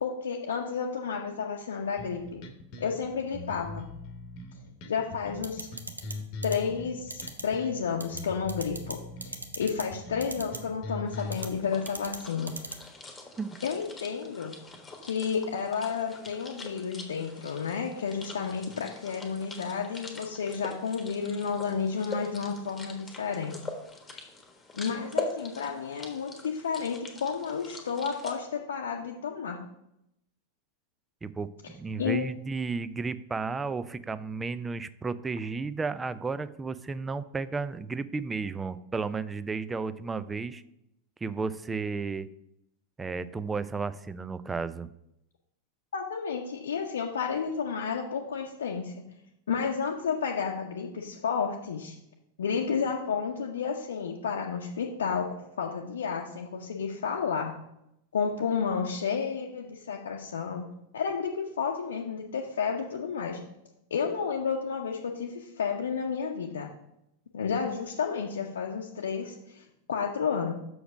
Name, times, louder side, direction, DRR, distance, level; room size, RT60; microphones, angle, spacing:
voice 1, 0.0-2.4 2.8-3.9 4.9-5.7 6.4-12.5 13.6-14.5 15.0-23.6 24.7-29.6 32.0-32.2 45.9-48.9 49.5-51.9 52.4-57.5 58.1-60.7 60.9-63.4 63.9-66.7 67.3-70.5, left 6 dB, 65° left, -1 dB, 0.8 m, -31 dB
sound 1, 2.0-11.6, left 2 dB, 45° left, 1.0 m, -41 dB
sound 2, 5.4-6.1 6.4-6.6 7.1-7.4 8.0-8.2 8.5-8.9 9.2-9.8 10.2-10.6 11.3-11.5 11.9-12.2 12.5-12.8, right 2 dB, 80° right, 0.9 m, -37 dB
sound 3, 11.1-28.3, left 3 dB, 10° left, 1.4 m, -43 dB
voice 2, 31.2-40.6 41.2-42.3 43.0-44.9, right 4 dB, 15° right, 14 dB, 0.4 m, -33 dB
6.2 x 4.9 x 6.3 m, 0.80 s
figure-of-eight pair, 90°, 0 cm